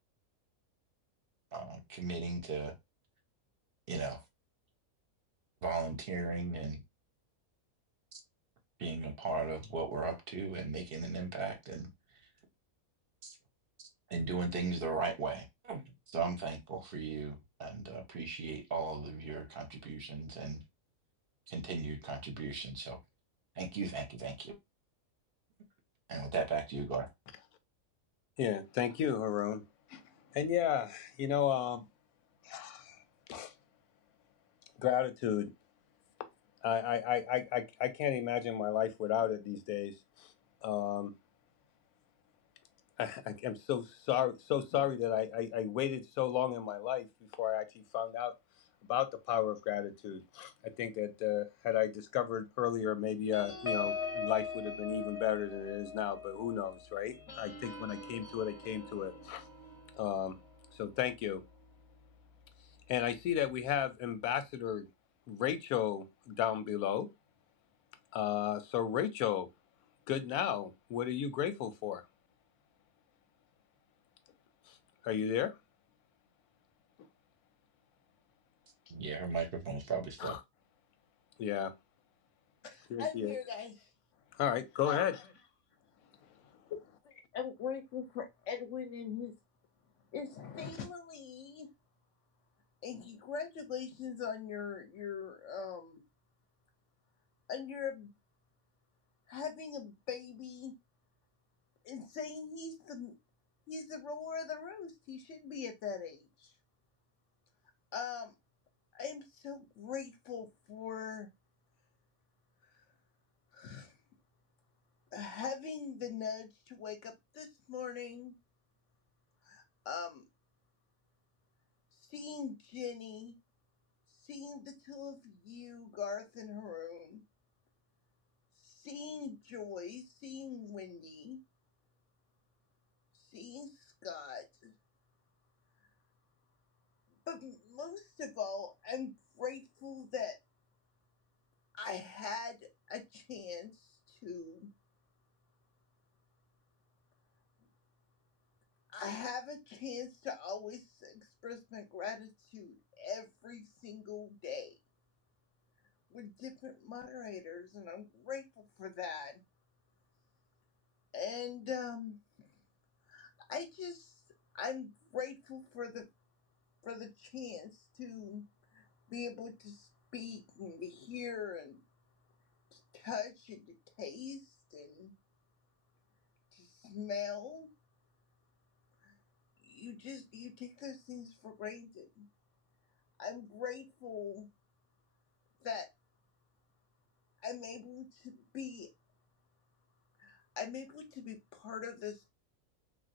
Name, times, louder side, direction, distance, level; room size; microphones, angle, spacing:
voice 1, 1.5-2.7 3.9-4.2 5.6-6.8 8.1-8.2 8.8-11.9 13.2-13.4 14.1-20.6 21.5-23.0 23.6-24.6 26.1-27.1 78.9-80.4, right 4 dB, 55° right, 0.7 m, -37 dB
voice 2, 28.4-29.6 29.9-30.0 30.3-31.9 32.4-33.0 33.3-33.5 34.8-35.5 36.6-40.3 40.6-41.1 43.0-47.1 47.4-48.3 48.9-50.5 50.8-59.4 60.0-60.3 60.7-61.4 62.9-64.9 65.3-67.1 68.1-69.5 70.1-72.0 75.0-75.5 80.2-80.4 81.4-81.7 82.9-83.3 84.4-85.1, left 10 dB, 90° left, 1.1 m, -33 dB
sound 1, 53.3-62.2 62.7-62.9 63.2-63.5, left 5 dB, 30° left, 0.6 m, -42 dB
voice 3, 82.6-83.9 84.8-85.1 86.7-86.8 87.0-89.3 90.1-91.7 92.8-96.0 97.5-98.1 99.3-100.7 101.8-103.1 103.7-106.5 107.9-108.3 108.9-111.3 113.5-113.9 115.1-118.3 119.5-120.2 122.1-123.4 124.2-127.2 128.6-131.4 133.2-134.7 137.3-139.1 139.4-140.4 141.7-144.7 148.9-154.7 156.1-159.4 161.1-162.5 163.1-164.1 164.5-166.0 166.8-168.4 168.7-171.8 172.7-173.6 174.0-175.1 176.5-177.7 179.0-179.1 179.6-182.3 183.2-184.5 185.6-185.9 187.4-188.9 190.2-192.3, left 7 dB, 70° left, 0.8 m, -42 dB
3.3 x 2.5 x 2.5 m
omnidirectional pair, 1.5 m